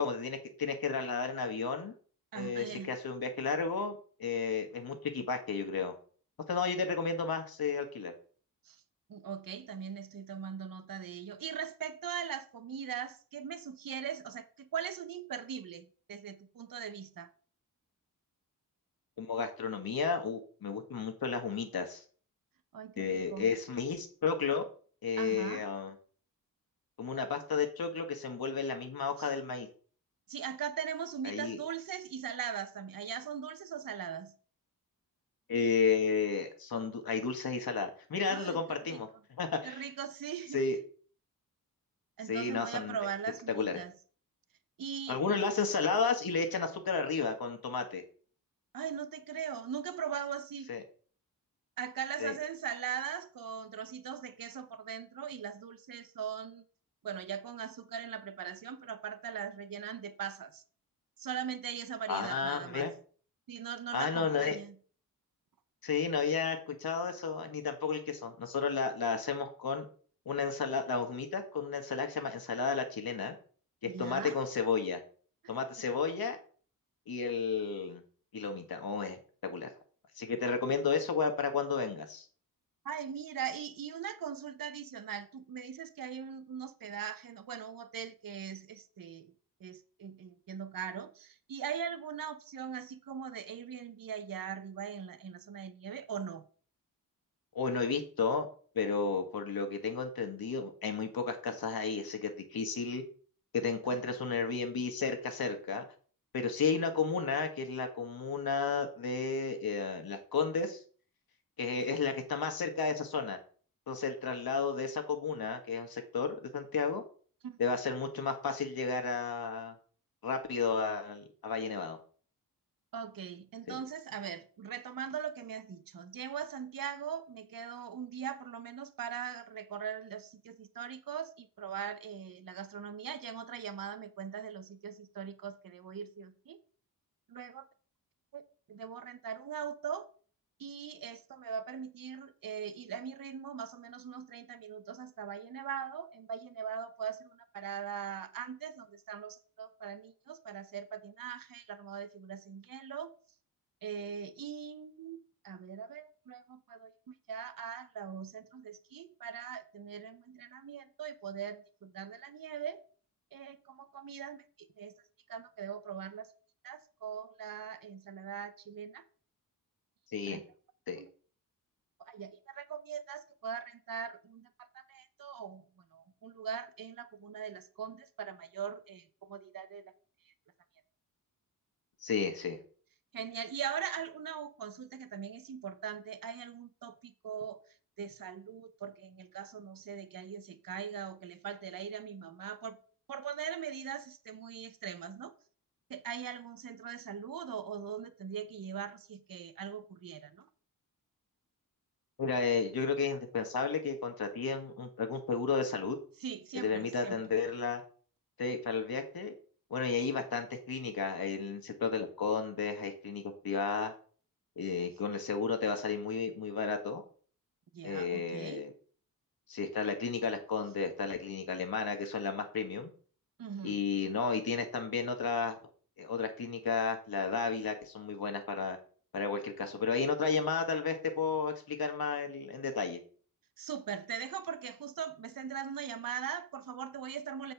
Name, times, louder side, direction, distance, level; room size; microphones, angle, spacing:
voice 1, 0.0-1.9 2.3-5.9 6.5-8.1 19.2-22.0 23.0-24.6 25.0-25.9 27.0-29.7 31.2-31.6 35.5-39.1 39.4-39.8 40.5-40.8 42.3-43.0 43.5-43.8 45.1-48.0 50.7-50.8 52.2-52.3 62.1-62.9 63.9-64.6 65.8-69.8 70.2-73.3 73.8-75.0 75.5-76.4 77.1-78.0 78.3-79.7 80.2-82.3 97.5-98.5 98.7-103.0 103.5-105.8 106.3-110.8 111.6-113.4 113.9-117.0 117.6-119.7 120.2-122.0 123.7-123.8 170.1-170.4 170.9-171.0 182.0-182.6 202.2-206.0 206.5-207.8 208.4-209.3 209.7-213.9 214.6-217.0 217.8-218.7 219.5-222.9 223.6-225.6 226.0-228.8 229.1-233.0, left 5 dB, 85° left, 1.4 m, -32 dB
voice 2, 2.3-2.9 8.7-8.8 9.1-17.3 22.7-23.5 25.2-25.6 29.2-29.3 30.3-34.3 38.3-38.6 38.9-39.0 39.6-40.6 42.2-43.9 44.8-45.4 48.7-50.7 51.8-56.6 57.0-60.6 61.2-62.9 63.5-64.7 73.8-74.4 75.4-75.5 82.8-89.3 89.6-96.4 117.4-117.6 122.9-136.6 137.3-137.7 138.3-138.4 138.7-140.1 140.6-153.1 153.8-155.2 155.4-156.9 157.3-162.8 163.3-164.9 165.3-166.3 166.6-169.0 170.3-170.4 171.0-171.1 172.1-174.5 174.7-175.7 175.9-179.9 183.1-187.6 188.0-192.8 193.1-195.3 195.9-200.5 206.2-207.2 217.7-218.7 223.4-223.8 233.6-237.5, right 8 dB, 70° right, 0.8 m, -40 dB
7.8 x 4.1 x 5.7 m
wide cardioid pair, 85°, 35 cm